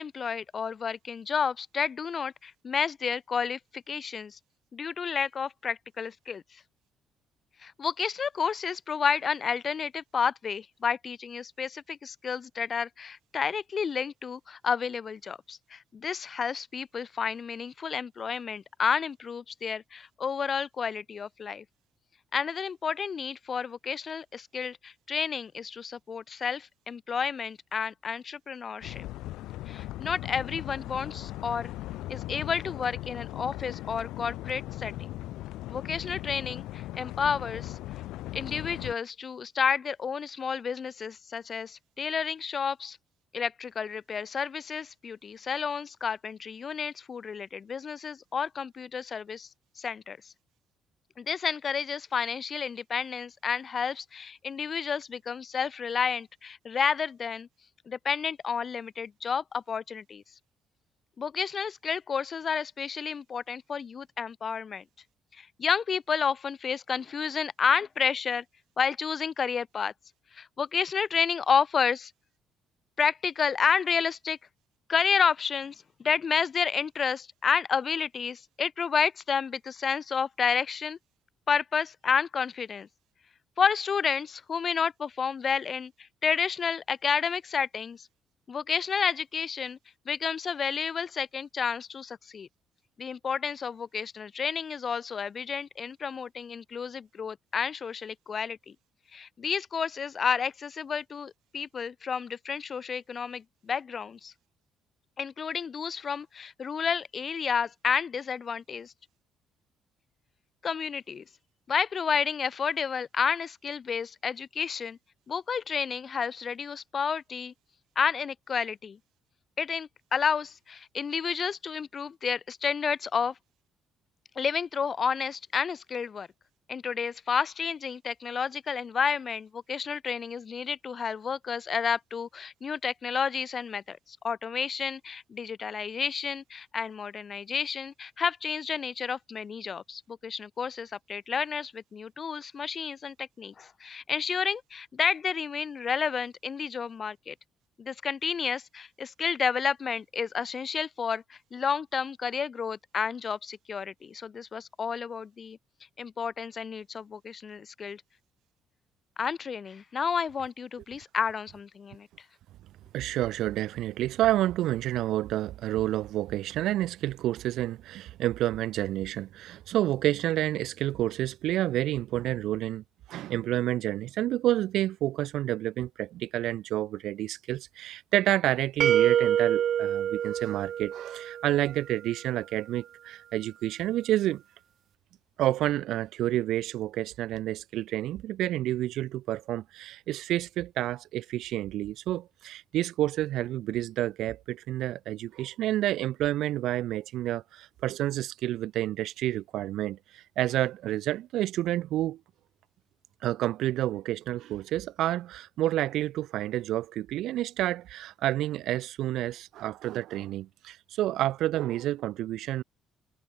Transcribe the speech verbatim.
unemployed or work in jobs that do not match their qualifications due to lack of practical skills. Vocational courses provide an alternative pathway by teaching you specific skills that are directly linked to available jobs. This helps people find meaningful employment and improves their overall quality of life. Another important need for vocational skilled training is to support self employment and entrepreneurship. Not everyone wants or is able to work in an office or corporate setting. Vocational training empowers individuals to start their own small businesses such as tailoring shops, electrical repair services, beauty salons, carpentry units, food related businesses, or computer service centers. This encourages financial independence and helps individuals become self reliant rather than dependent on limited job opportunities. Vocational skill courses are especially important for youth empowerment. Young people often face confusion and pressure while choosing career paths. Vocational training offers practical and realistic career options that match their interests and abilities. It provides them with a sense of direction, purpose, and confidence. For students who may not perform well in traditional academic settings, vocational education becomes a valuable second chance to succeed. The importance of vocational training is also evident in promoting inclusive growth and social equality. These courses are accessible to people from different socioeconomic backgrounds, including those from rural areas and disadvantaged communities. By providing affordable and skill based education, vocal training helps reduce poverty and inequality. It in- allows individuals to improve their standards of living through honest and skilled work. In today's fast changing technological environment, vocational training is needed to help workers adapt to new technologies and methods. Automation, digitalization, and modernization have changed the nature of many jobs. Vocational courses update learners with new tools, machines, and techniques, ensuring that they remain relevant in the job market. This continuous skill development is essential for long term career growth and job security. So, this was all about the importance and needs of vocational skilled and training. Now, I want you to please add on something in it. Sure, sure, definitely. So I want to mention about the role of vocational and skill courses in employment generation. So vocational and skill courses play a very important role in employment generation because they focus on developing practical and job ready skills that are directly needed in the uh, we can say market. Unlike the traditional academic education, which is often uh, theory-based, vocational and the skill training prepare individual to perform specific tasks efficiently. So these courses help bridge the gap between the education and the employment by matching the person's skill with the industry requirement. As a result, the student who uh, complete the vocational courses are more likely to find a job quickly and start earning as soon as after the training. So after the major contribution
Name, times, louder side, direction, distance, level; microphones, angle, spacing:
voice 1, 0.0-4.4 4.7-6.6 7.6-21.6 22.3-29.1 29.7-31.7 32.1-35.1 35.7-37.8 38.3-43.0 43.3-49.5 49.8-50.2 51.2-57.5 57.9-60.2 61.2-64.8 65.4-68.4 68.8-69.9 70.3-72.1 73.0-74.4 74.9-75.7 76.0-81.0 81.5-82.9 83.6-88.1 88.5-89.8 90.0-92.5 93.0-98.7 99.1-104.3 105.2-108.9 110.6-111.2 111.7-115.0 115.3-117.5 117.9-119.0 119.6-123.3 124.3-126.3 126.7-147.3 147.8-155.6 156.0-158.0 159.2-162.1, left 6 dB, 40° left, 3.2 m, -30 dB
sound 1, 28.8-38.9, left 16 dB, 85° left, 5.5 m, -38 dB
voice 2, 162.9-172.8 173.1-184.4 185.4-202.2 203.2-212.6, right 14 dB, 75° right, 1.3 m, -29 dB
sound 2, 178.8-181.7, right 10 dB, 60° right, 0.4 m, -26 dB
cardioid pair, 95°, 0 cm